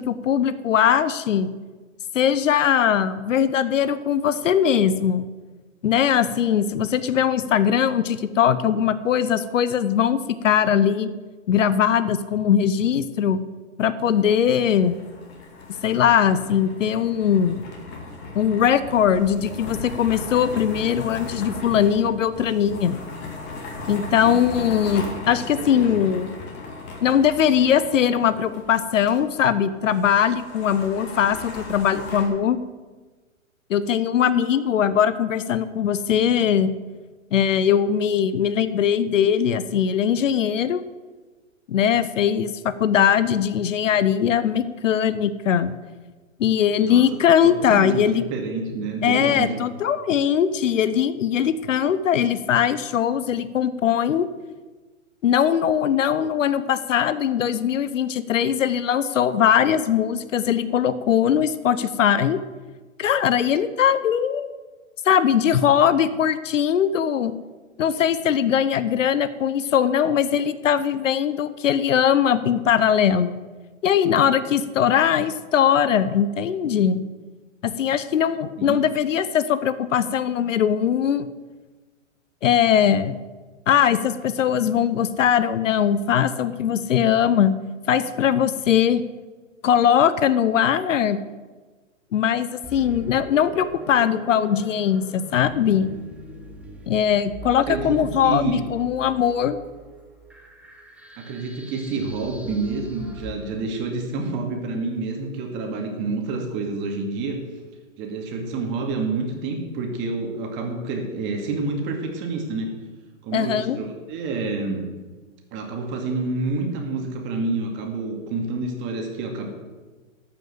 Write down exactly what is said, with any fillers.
que o público ache, seja verdadeiro com você mesmo, né? Assim, se você tiver um Instagram, um TikTok, alguma coisa, as coisas vão ficar ali gravadas como registro para poder, sei lá, assim, ter um, um recorde de que você começou primeiro antes de fulaninha ou beltraninha. Então, acho que assim, não deveria ser uma preocupação, sabe? Trabalhe com amor, faça o teu trabalho com amor. Eu tenho um amigo, agora conversando com você, é, eu me, me lembrei dele, assim, ele é engenheiro, né? Fez faculdade de engenharia mecânica e ele canta, e ele diferente, né? É, totalmente, ele, e ele canta, ele faz shows, ele compõe. Não no, não no ano passado, em dois mil e vinte e três, ele lançou várias músicas, ele colocou no Spotify. Cara, e ele tá ali, sabe, de hobby, curtindo. Não sei se ele ganha grana com isso ou não, mas ele tá vivendo o que ele ama em paralelo. E aí, na hora que estourar, estoura, entende? Assim, acho que não, não deveria ser a sua preocupação número um. É... Ah, se as pessoas vão gostar ou não, faça o que você ama, faz para você, coloca no ar, mas assim, não, não preocupado com a audiência, sabe? É, coloca como hobby, como um amor. Acredito que esse hobby mesmo já, já deixou de ser um hobby para mim mesmo, que eu trabalho com outras coisas hoje em dia, já deixou de ser um hobby há muito tempo, porque eu, eu acabo é, sendo muito perfeccionista, né? Como uhum. eu disse pra você, eu acabo fazendo muita música pra mim, eu acabo contando histórias que eu acabo,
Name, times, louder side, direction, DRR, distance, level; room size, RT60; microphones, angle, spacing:
voice 1, 0.0-1.5 2.1-5.3 5.8-11.1 11.5-13.4 13.8-15.0 15.8-17.6 18.3-23.0 23.9-26.3 27.0-32.6 33.7-36.7 37.3-40.8 41.7-45.7 46.4-48.2 49.0-54.3 55.2-62.4 63.0-64.5 65.0-67.3 67.8-73.4 73.8-77.0 77.6-81.3 82.4-83.2 83.7-87.5 87.9-89.0 89.6-91.2 92.1-96.0 96.9-99.6 113.3-113.8, left 8 dB, 70° left, 14 dB, 0.8 m, -20 dB
sound 1, 14.0-29.2 29.5-29.6 29.9-32.3, left 3 dB, 25° left, 2.3 m, -37 dB
voice 2, 25.4-25.9 46.8-47.0 47.4-49.6 78.6-78.8 97.4-97.9 98.2-98.6 101.2-107.4 108.0-112.7 113.2-114.8 115.5-119.5, right 3 dB, 30° right, 2 dB, 2.2 m, -28 dB
sound 2, 92.6-103.3, right 1 dB, 5° right, 0.9 m, -42 dB
13.0 x 5.9 x 7.6 m, 1.3 s
hypercardioid pair, 135°, 39 cm